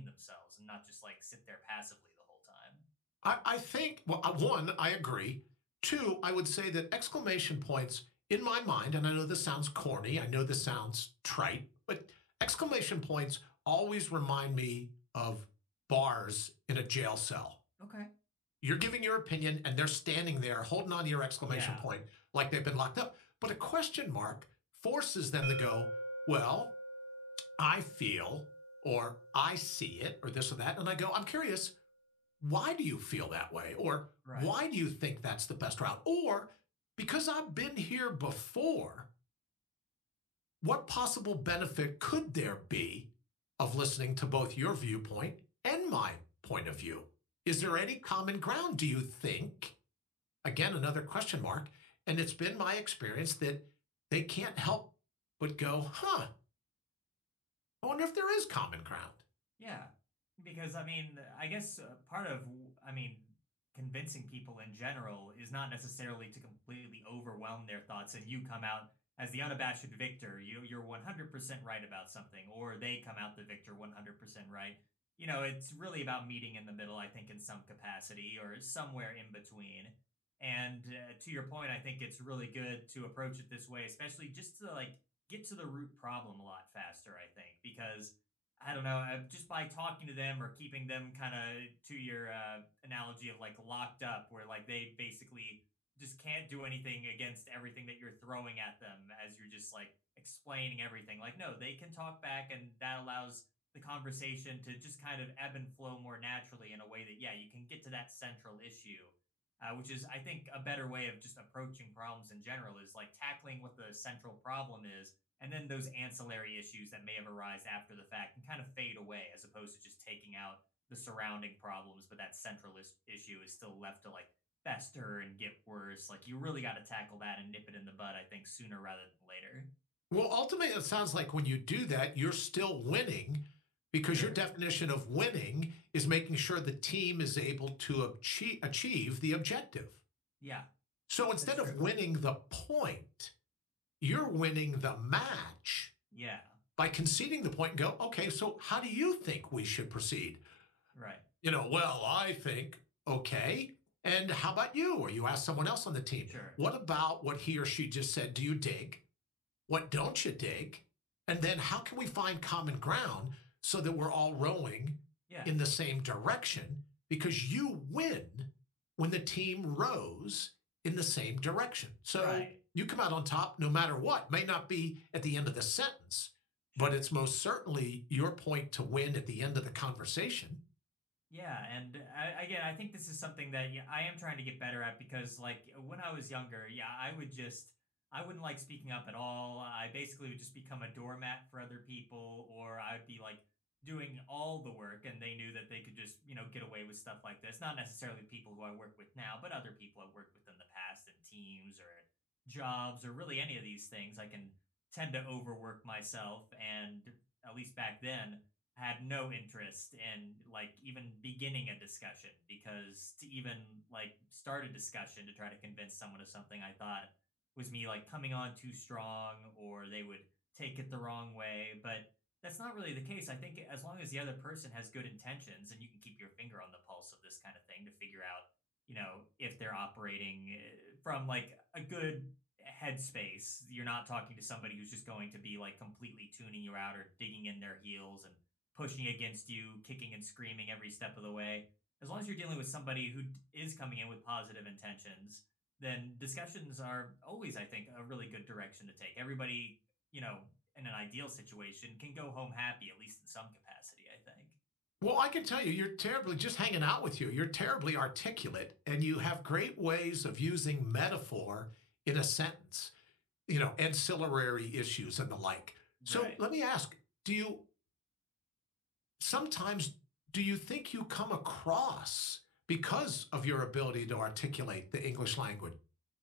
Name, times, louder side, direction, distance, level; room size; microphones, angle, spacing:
voice 1, 0.0-2.8 17.8-18.1 21.4-22.0 34.3-34.5 47.6-47.8 59.6-59.9 60.4-63.3 63.7-68.9 69.2-74.8 75.2-79.9 80.4-84.9 85.3-88.1 88.6-95.6 96.0-99.9 100.2-103.4 103.7-109.1 109.6-115.1 115.4-120.6 120.9-124.2 124.6-129.7 134.1-134.4 140.4-140.7 141.4-141.8 146.1-146.6 150.9-151.2 156.3-156.6 165.3-165.5 172.2-172.5 176.7-177.1 181.3-187.6 188.1-193.4 193.8-198.9 199.1-202.0 202.5-204.5 204.9-207.1 207.4-208.4 208.8-217.1 217.6-220.2 220.5-222.0 222.4-228.4 228.9-232.3 232.6-238.4 238.7-241.6 242.0-245.4 245.8-249.7 250.1-250.5 250.7-254.5 266.0-266.4, left 2 dB, 10° left, 0.6 m, -46 dB
voice 2, 3.2-5.3 5.8-8.0 8.3-11.6 11.9-12.0 12.4-13.4 13.7-14.9 15.1-15.4 15.9-17.5 18.6-22.0 22.3-23.0 23.4-24.3 24.8-25.9 26.3-26.7 27.6-28.4 28.8-31.7 32.4-34.0 34.3-36.4 37.0-39.0 40.6-43.0 43.6-45.3 45.6-46.2 46.4-47.0 47.5-49.7 50.4-53.5 54.1-54.8 55.4-56.3 57.8-59.1 130.1-133.4 133.9-139.8 141.1-143.3 144.0-145.9 146.8-150.6 151.4-152.7 153.1-153.7 154.0-156.3 156.6-159.0 159.7-160.8 161.3-164.9 165.5-166.8 167.2-168.4 169.0-170.5 170.8-172.4 172.8-176.3 176.8-180.6 255.0-261.7 262.1-262.9 263.5-265.6 266.1-266.9 267.3-267.6 269.2-269.9 270.3-272.4 272.7-275.7, left 5 dB, 90° left, 0.5 m, -35 dB
sound 1, 25.4-31.2, right 1 dB, 50° right, 0.8 m, -44 dB
4.0 x 2.7 x 2.3 m
head